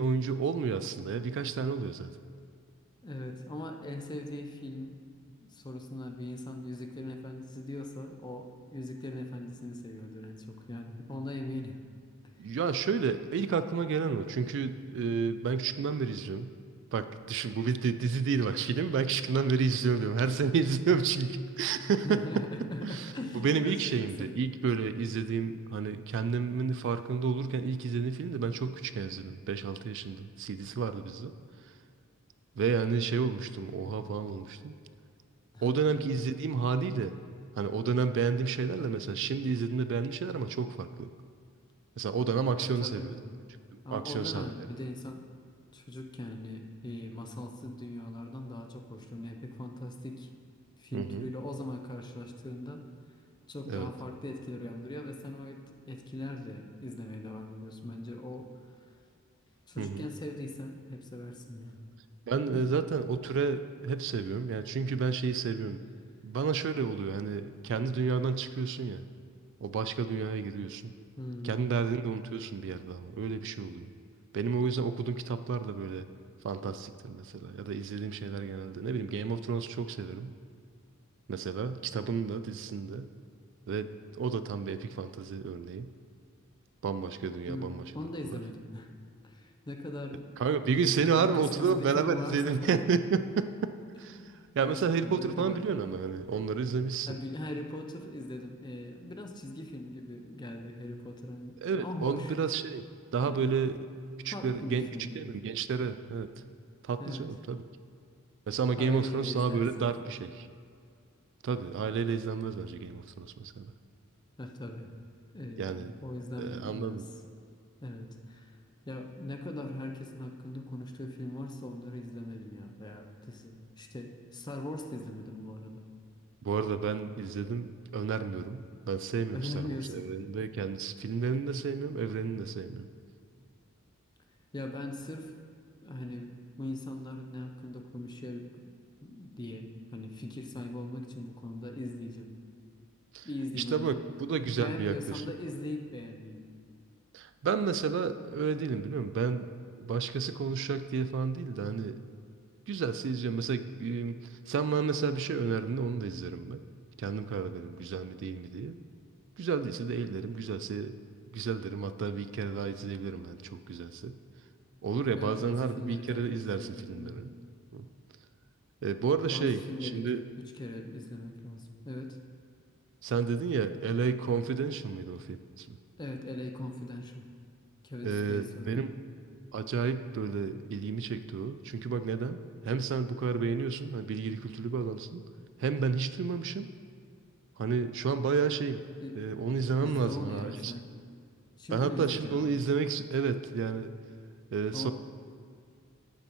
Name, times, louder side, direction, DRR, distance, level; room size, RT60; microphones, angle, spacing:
voice 1, 0.0-2.1 12.4-16.5 16.9-22.2 22.8-31.3 32.6-34.7 35.6-37.2 37.6-41.1 42.0-43.1 43.7-44.5 50.9-51.3 53.7-53.9 59.8-60.0 62.3-65.8 66.2-69.0 69.6-70.9 71.4-73.9 74.3-76.0 76.4-80.3 81.3-83.1 83.7-85.9 86.8-87.8 88.2-88.4 90.4-93.7 94.0-94.2 94.6-97.1 101.6-102.8 103.1-103.8 104.2-104.9 105.2-106.3 106.8-107.6 108.5-110.5 111.4-113.7 115.6-115.9 116.4-117.0 126.4-132.9 143.1-143.3 143.5-143.9 144.2-145.2 147.1-149.5 149.8-152.0 152.7-154.2 154.5-156.6 157.0-158.8 159.4-161.0 161.3-164.2 164.8-167.3 167.7-167.9 168.8-170.2 173.0-175.8 178.0-178.9 179.5-185.2 185.6-186.7 187.6-188.9 189.2-190.7 191.7-193.9 194.5-194.9, right 5 dB, 55° right, 12 dB, 0.3 m, -31 dB
voice 2, 3.0-4.9 5.3-11.8 12.4-12.6 22.0-24.3 35.5-35.8 42.5-43.1 43.8-45.3 45.7-50.3 50.8-52.8 53.5-58.5 58.8-58.9 59.7-61.8 62.3-62.7 71.2-71.7 87.5-88.9 89.2-90.3 90.8-92.9 94.0-95.7 97.1-102.3 103.2-103.4 104.3-105.2 107.0-107.2 108.8-109.9 114.4-114.9 115.3-117.1 117.8-118.6 118.9-125.8 129.3-130.1 134.5-135.3 135.8-138.6 139.0-142.3 143.2-143.9 144.5-146.4 165.2-167.2 169.3-170.1 170.4-172.2 176.0-177.3 177.8-178.9 189.0-189.2 189.8-190.9 191.6-192.4 194.7-194.9, left 1 dB, 20° left, 4 dB, 0.6 m, -40 dB
10.0 x 8.8 x 3.0 m, 2.3 s
head